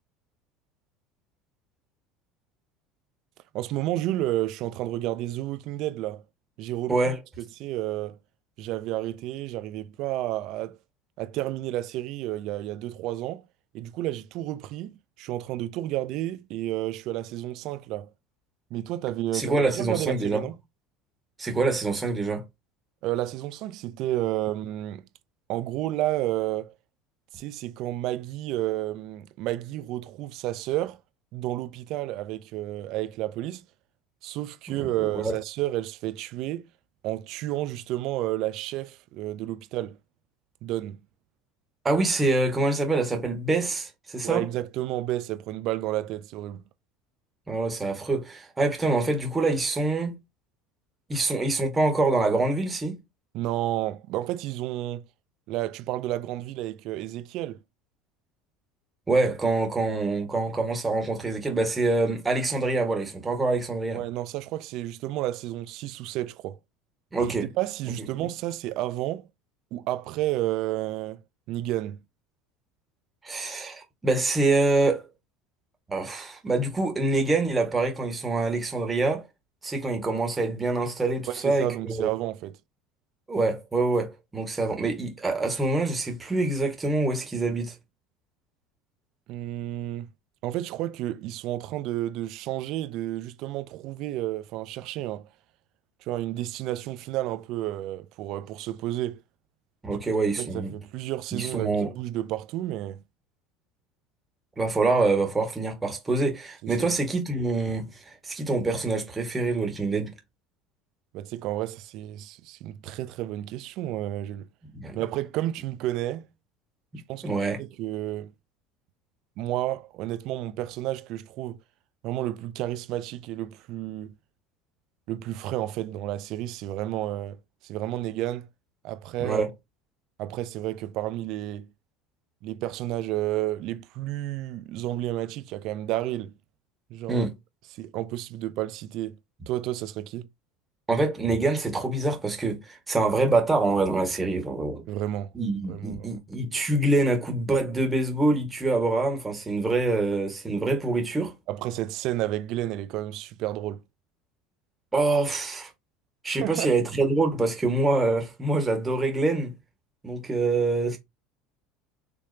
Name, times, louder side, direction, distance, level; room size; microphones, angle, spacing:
voice 1, 3.5-6.2 6.6-7.0 7.6-8.2 8.6-10.8 11.2-13.4 13.7-18.1 18.7-20.6 23.0-25.0 25.5-26.7 27.3-31.0 31.3-33.6 34.2-36.7 37.0-40.0 40.6-41.0 44.2-46.6 53.3-55.0 55.5-57.6 63.9-66.6 67.2-69.2 69.7-71.2 71.5-72.0 81.3-82.6 89.3-90.1 90.4-95.3 96.0-99.2 100.4-103.0 106.8-106.9 111.1-114.5 114.9-116.2 117.1-118.3 119.4-121.6 122.0-124.1 125.1-127.4 127.6-128.5 128.8-129.5 130.2-131.7 132.4-136.4 136.9-137.2 137.7-139.2 139.5-140.3 144.9-145.3 145.7-146.1 151.5-153.8 156.4-156.7, right 14 dB, 60° right, 0.7 m, -31 dB
voice 2, 6.9-7.2 19.3-20.4 21.4-22.4 35.0-35.3 41.8-44.4 47.5-50.2 51.1-53.0 59.1-64.0 67.1-67.5 73.2-75.0 75.9-79.2 79.6-82.1 83.3-87.7 99.8-100.7 101.3-101.9 104.6-110.1 114.7-115.0 117.2-117.6 129.2-129.5 137.1-137.3 140.9-144.8 145.3-151.3 154.9-155.7 156.2-159.5 160.0-161.0, right 3 dB, 15° right, 1.8 m, -25 dB
5.2 x 3.3 x 2.8 m
supercardioid pair, 105°, 0 cm